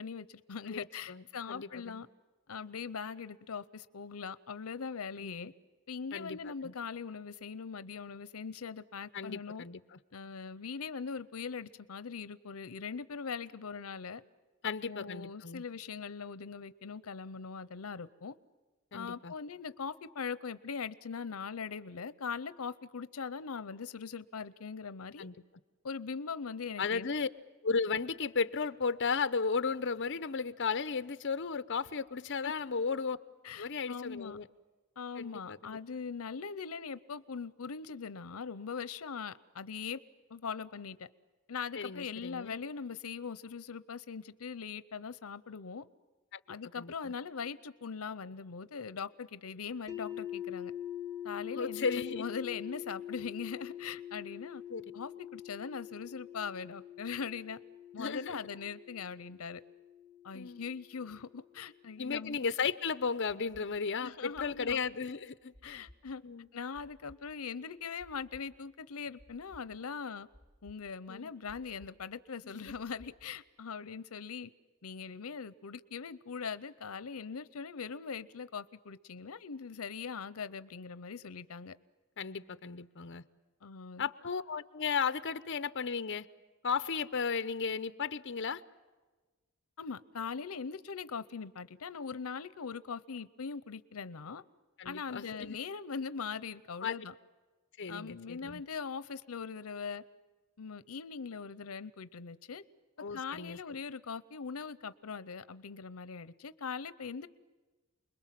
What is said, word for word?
பண்ணி வச்சிருப்பாங்க. பண்ணி வச்சுருவாங்க. கண்டிப்பா, சாப்பிடலாம். கண்டிப்பா. அப்படியே பேக் எடுத்துட்டு ஆஃபீஸ் போகலாம். அவ்வளோதான் வேலையே. இப்ப இங்க வந்து கண்டிப்பா, நம்ம கண்டிப்பா. காலை உணவு செய்யணும், மதிய உணவு செஞ்சு அத பேக் கண்டிப்பா, பண்ணணும். கண்டிப்பா. அ வீடே வந்து ஒரு புயல் அடிச்ச மாதிரி இருக்கும். ஒரு ரெண்டு பேரும் வேலைக்கு போறனால, அப்போ கண்டிப்பா, கண்டிப்பாங்க. சில விஷயங்கள்ல ஒதுங்க வைக்கணும், கிளம்பணும் அதெல்லாம் இருக்கும். அ கண்டிப்பா. அப்போ வந்து இந்த காஃபி பழக்கம் எப்படி ஆயிடுச்சுன்னா, நாளடைவுல காலைல காஃபி குடிச்சா தான் நான் வந்து சுறுசுறுப்பா இருக்கேங்கிற மாரி கண்டிப்பா. ஒரு பிம்பம் வந்து எனக்கு அதாவது ஏற்பட்டுருச்சு. ஒரு வண்டிக்கு பெட்ரோல் போட்டா அது ஓடுன்ற மாரி நம்மளுக்கு காலையில எந்திரிச்சோறும் ஒரு காஃபிய குடிச்சா தான் நம்ம ஓடுவோம். அந்த மாரி ஆயிடுச்சு உங்க ஆமா. நெலம. ஆமா. கண்டிப்பா, கண்டிப்பா. அது நல்லது இல்லன்னு எப்போ புன் புரிஞ்சுதுன்னா, ரொம்ப வருஷம் அ அதையே ஃபாலோ பண்ணிட்டேன். ஏன்னா, சரிங்க, அதுக்கப்புறம் எல்லா சரிங்க. வேலையும் நம்ம செய்வோம். சுறுசுறுப்பா செஞ்சுட்டு லேட்டா தான் சாப்பிடுவோம். கண்டிப்பா, அதுக்கப்புறம் கண்டிப்பா. அதனால வயிற்று புண்லாம் வந்தபோது டாக்டர் கிட்ட இதே மாரி டாக்டர் கேட்குறாங்க. "காலையில ஓ! சரி. எந்திரிச்சோனே முதல்ல என்ன சாப்பிடுவீங்க?" அப்படின்னா, சரி. "காஃபி குடிச்சா தான் நான் சுறுசுறுப்பா ஆவேன் டாக்டர்" அப்படின்னா, "முதல்ல அத நிறுத்துங்க" அப்படின்ட்டாரு. ம். ஐய்யய்யோ! இனிமேட்டு நம் நீங்க சைக்கிள்ல போங்க அப்டின்ற மாரியா? பெட்ரோல் ஆமா. கிடையாது. ம். நான் அதுக்கப்புறம் எந்திரிக்கவே மாட்டேனே! தூக்கத்திலேயே இருப்பேனா, அதெல்லாம் உங்க மன ம். பிராந்தி அந்த படத்துல சொல்ற மாரி அப்டின்னு சொல்லி, நீங்க இனிமே அது குடிக்கவே கூடாது. காலைல எந்திரிச்சோனே வெறும் வயித்துல காஃபி குடிச்சீங்கன்னா, இது சரியே ஆகாது அப்டிங்கிற மாரி சொல்லிட்டாங்க. கண்டிப்பா, கண்டிப்பாங்க. ஆ அப்போ நீங்க அதுக்கடுத்து என்ன பண்ணுவீங்க? காஃபி இப்ப நீங்க நிப்பாட்டிட்டீங்களா? ஆமா. காலையில எந்திரிச்சோனே காஃபி நிப்பாட்டிட்டேன். ஆனா ஒரு நாளைக்கு ஒரு காஃபி இப்பயும் குடிக்கிறேன் தான். ஆனா கண்டிப்பா. அந்த நேரம் வந்து மாறியிருக்கு மாறி அவ்ளோதான். அம் சரிங்க, முன்ன சரிங்க. வந்து ஆஃபீஸ்ல ஒரு தடவ ம். ஈவினிங்ல ஒரு தடவன்னு போயிட்டுருந்துச்சு. இப்ப ஓ! சரிங்க, காலையில சரி. ஒரே ஒரு காஃபி உணவுக்கு அப்புறம் அது அப்படிங்கிற மாரி ஆயிடுச்சு. காலைல இப்ப எந்திரிச்ச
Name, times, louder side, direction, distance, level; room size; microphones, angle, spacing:
voice 1, 0.0-2.1 2.5-5.5 5.9-9.6 10.1-14.2 14.6-18.4 18.9-25.3 25.8-27.1 32.4-32.5 33.4-34.4 35.0-40.0 40.3-41.1 41.5-45.8 46.5-50.7 51.2-54.6 54.9-57.6 57.9-59.6 60.2-62.4 64.0-64.8 65.6-66.2 66.5-70.3 70.6-74.5 74.8-81.8 83.6-84.1 89.8-94.4 94.8-97.1 97.9-100.0 100.6-102.6 103.1-107.3, left 5 dB, 85° left, 0.7 m, -41 dB
voice 2, 0.7-2.0 5.2-5.5 6.1-6.7 9.1-10.0 14.6-15.6 18.9-19.3 25.2-25.3 26.8-27.3 27.6-33.2 33.5-34.5 35.2-35.8 41.7-42.6 46.3-46.4 46.8-47.1 51.5-52.2 54.7-54.8 58.0-58.4 60.3-60.6 62.0-65.9 66.2-66.5 71.1-71.3 72.4-72.7 82.2-83.2 84.0-86.3 86.6-88.6 94.8-95.6 96.8-97.0 97.8-98.6 103.0-103.6, left 5 dB, 55° left, 0.8 m, -35 dB
sound 1, 49.9-61.8, left 11 dB, 15° right, 2.8 m, -45 dB
sound 2, 63.3-73.6, left 1 dB, 45° right, 4.6 m, -60 dB
29.5 x 21.5 x 7.6 m
head